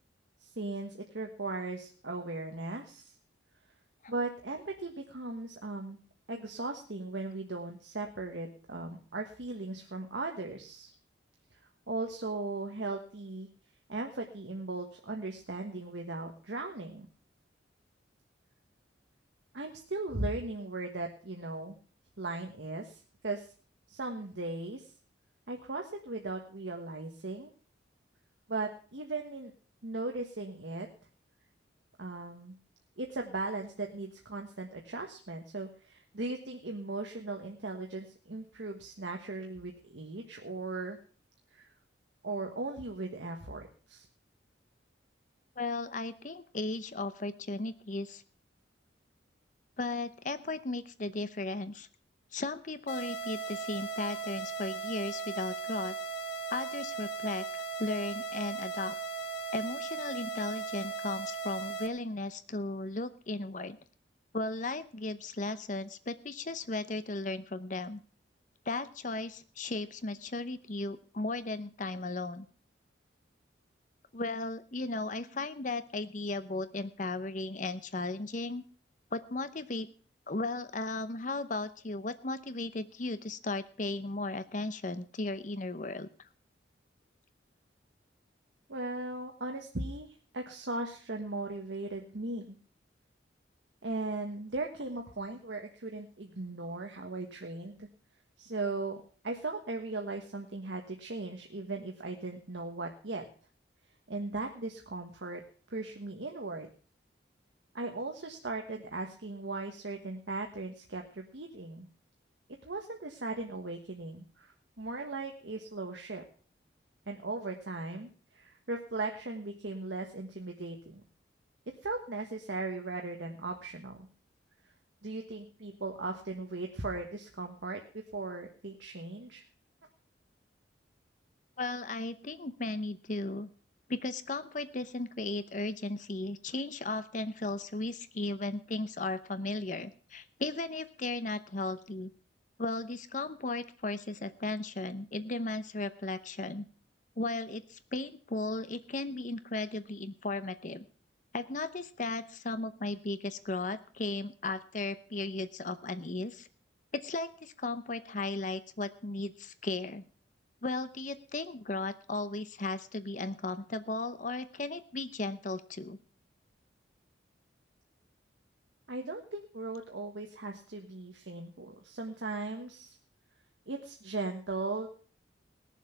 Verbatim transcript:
since it requires awareness. But empathy becomes um, exhausting when we don't separate um, our feelings from others. Also, healthy empathy involves understanding without drowning. I'm still learning where that, you know, line is because some days I cross it without realizing, but even in noticing it, um, it's a balance that needs constant adjustment. So, do you think emotional intelligence improves naturally with age or or only with efforts? Well, I think age opportunities, but effort makes the difference. Some people repeat the same patterns for years without growth. Others reflect, learn, and adopt. Emotional intelligence comes from willingness to look inward. Well, life gives lessons, but we choose whether to learn from them. That choice shapes maturity more than time alone. Well, you know, I find that idea both empowering and challenging. What motivate well, um, how about you? What motivated you to start paying more attention to your inner world? Well, honestly, exhaustion motivated me. And there came a point where I couldn't ignore how I trained. So I felt I realized something had to change, even if I didn't know what yet. And that discomfort pushed me inward. I also started asking why certain patterns kept repeating. It wasn't a sudden awakening, more like a slow shift. And over time, reflection became less intimidating. It felt necessary rather than optional. Do you think people often wait for discomfort before they change? Well, I think many do. Because comfort doesn't create urgency, change often feels risky when things are familiar, even if they're not healthy. Well, discomfort forces attention, it demands reflection. While it's painful, it can be incredibly informative. I've noticed that some of my biggest growth came after periods of unease. It's like discomfort highlights what needs care. Well, do you think growth always has to be uncomfortable or can it be gentle too? I don't think growth always has to be painful. Sometimes it's gentle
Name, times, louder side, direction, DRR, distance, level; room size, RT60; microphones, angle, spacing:
voice 1, 0.4-3.1 4.1-6.0 6.3-10.9 11.9-13.5 13.9-17.1 19.5-21.8 22.2-23.5 23.9-24.9 25.5-27.5 28.5-29.5 29.8-30.9 32.0-32.6 33.0-41.0 41.5-41.7 42.2-44.0 88.7-92.6 93.8-97.9 98.4-103.2 104.1-105.4 105.7-106.7 107.7-111.9 112.6-114.5 114.8-116.2 117.1-121.0 121.8-124.1 125.0-127.8 128.1-129.4 168.9-173.0 173.7-174.9, right 2 dB, 75° right, 3 dB, 1.4 m, -38 dB
voice 2, 45.6-48.2 49.8-51.9 52.3-55.9 56.5-58.9 59.5-63.8 64.3-68.0 68.7-72.5 74.1-78.6 79.1-79.9 80.3-86.1 131.6-133.5 133.9-142.1 142.6-146.7 147.2-150.9 151.3-156.5 156.9-160.0 160.6-166.0, left 2 dB, 40° left, 12 dB, 0.8 m, -36 dB
sound 1, 52.9-61.9, right 4 dB, 70° left, 1.8 m, -37 dB
19.5 x 7.2 x 5.8 m, 0.42 s
head